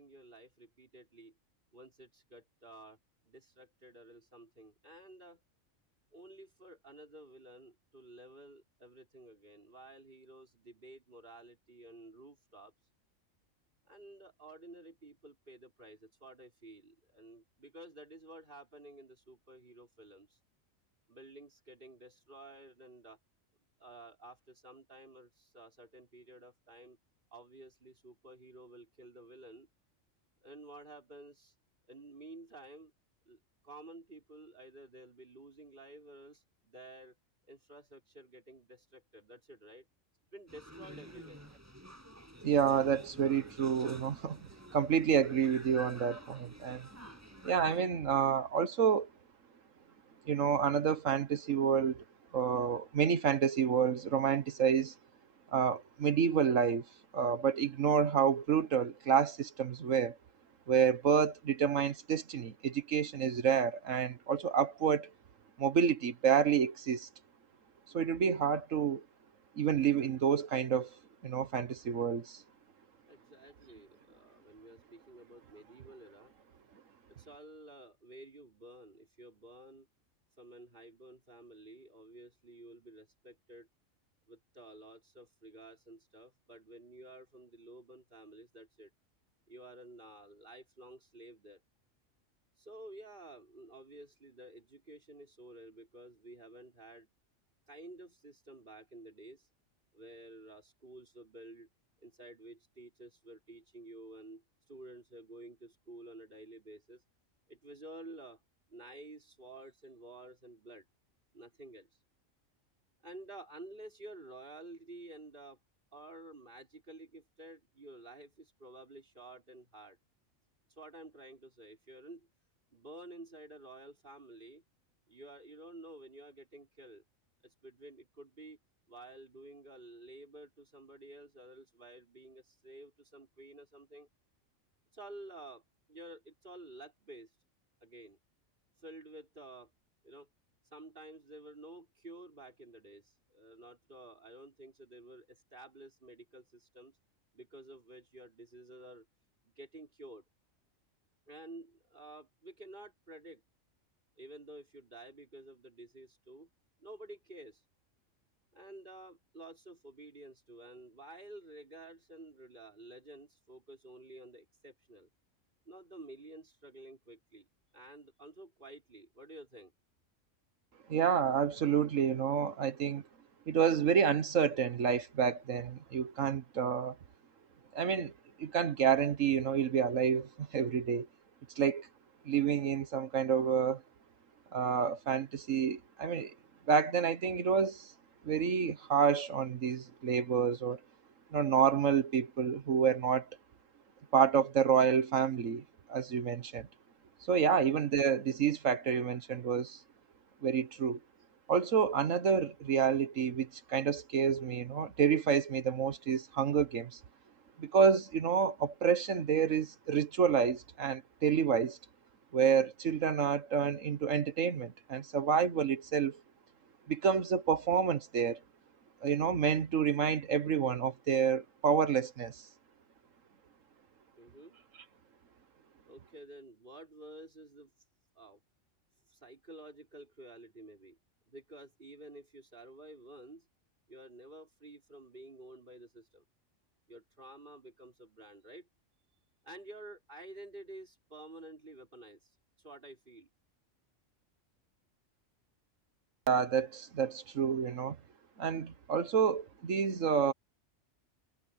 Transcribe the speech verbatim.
your life repeatedly once it's got uh, distracted or else something, and uh, only for another villain to level everything again. While heroes debate morality on rooftops, and ordinary people pay the price. That's what I feel, and because that is what happening in the superhero films. Buildings getting destroyed, and uh, uh, after some time or s- a certain period of time, obviously superhero will kill the villain. And what happens in meantime, l- common people, either they'll be losing life or else their infrastructure getting destructed. That's it, right? It's been destroyed everywhere. Yeah, that's very true. You know, completely agree with you on that point. And yeah, I mean, uh, also, you know, another fantasy world, uh, many fantasy worlds romanticize uh, medieval life, uh, but ignore how brutal class systems were, where birth determines destiny, education is rare, and also upward mobility barely exists. So it would be hard to even live in those kind of, you know, fantasy worlds. Exactly. Uh, when we are speaking about medieval era, it's all uh, where you burn. If you're born from an high-born family, obviously you will be respected with uh, lots of regards and stuff. But when you are from the low-born families, that's it. You are a uh, lifelong slave there. So yeah, mm, obviously the education is so rare because we haven't had kind of system back in the days where uh, schools were built inside which teachers were teaching you and students were going to school on a daily basis. It was all uh, knives, swords, and wars and blood, nothing else. And uh, unless you're royalty and uh, are magically gifted, your life is probably short and hard. That's what I'm trying to say. If you're in, born inside a royal family, you are you don't know when you are getting killed. It's between it could be while doing a labor to somebody else, or else while being a slave to some queen or something. It's all uh, you're, it's all luck based again, filled with uh, you know. Sometimes there were no cure back in the days. Uh, not uh, I don't think so. There were established medical systems because of which your diseases are getting cured, and uh, we cannot predict. Even though if you die because of the disease too, nobody cares, and uh, lots of obedience too. And while regards and rela- legends focus only on the exceptional, not the millions struggling quickly and also quietly. What do you think? Yeah, absolutely. You know, I think it was very uncertain life back then. You can't, uh, I mean, you can't guarantee, you know, you'll be alive every day. It's like living in some kind of a uh, fantasy. I mean, back then I think it was very harsh on these laborers, or you know, normal people who were not part of the royal family, as you mentioned. So yeah, even the disease factor you mentioned was very true. Also, another reality which kind of scares me, you know, terrifies me the most is Hunger Games, because you know oppression there is ritualized and televised, where children are turned into entertainment and survival itself becomes a performance there, you know, meant to remind everyone of their powerlessness. Mm-hmm. Okay, then what worse is the f- uh, psychological cruelty, maybe? Because even if you survive once, you are never free from being owned by the system. Your trauma becomes a brand, right? And your identity is permanently weaponized. That's what I feel. Yeah, that's that's true, you know. And also these uh,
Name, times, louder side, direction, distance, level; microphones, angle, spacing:
voice 1, 0.0-1.3 1.7-3.0 3.3-5.4 6.1-12.7 13.8-20.4 21.1-23.2 23.8-27.0 27.3-29.7 30.4-31.5 31.9-32.9 33.3-33.4 33.6-37.2 37.5-39.9 40.3-41.4 73.1-76.3 77.1-79.9 80.4-83.7 84.3-88.9 89.5-91.6 92.6-97.1 97.7-99.5 99.9-101.7 102.0-107.0 107.5-108.4 108.7-110.9 111.3-111.9 113.0-115.6 115.9-120.0 120.8-122.3 122.7-124.6 125.1-127.0 127.4-128.6 128.9-134.1 134.9-135.6 135.9-137.3 137.8-138.2 138.8-139.7 140.0-140.3 140.7-146.9 147.3-149.1 149.4-150.2 151.3-153.4 154.2-156.5 156.8-157.6 158.5-165.1 165.7-167.5 167.7-169.7 224.2-224.6 225.9-227.7 228.2-228.4 229.1-231.0 231.3-233.5 233.9-236.2 236.9-238.7 239.4-243.3, right 1 dB, 40° right, 5.5 m, -52 dB
sound 1, 40.5-47.8, equal, 10° right, 7.3 m, -51 dB
voice 2, 42.4-46.9 47.4-49.1 50.3-52.0 52.3-54.9 55.5-56.8 57.1-60.1 60.7-65.1 65.6-67.1 67.9-69.0 69.6-70.9 71.2-72.4 170.9-173.0 173.5-177.0 177.7-178.1 178.4-181.1 181.6-181.9 182.2-183.8 184.5-186.3 186.7-187.9 188.2-190.8 191.3-193.2 194.1-195.6 195.9-196.7 197.2-199.8 200.4-201.0 201.5-207.0 207.6-211.8 212.3-216.2 216.9-218.4 219.0-222.4 246.3-248.0 248.4-250.3, right 7 dB, 70° right, 1.5 m, -29 dB
omnidirectional pair, 1.4 m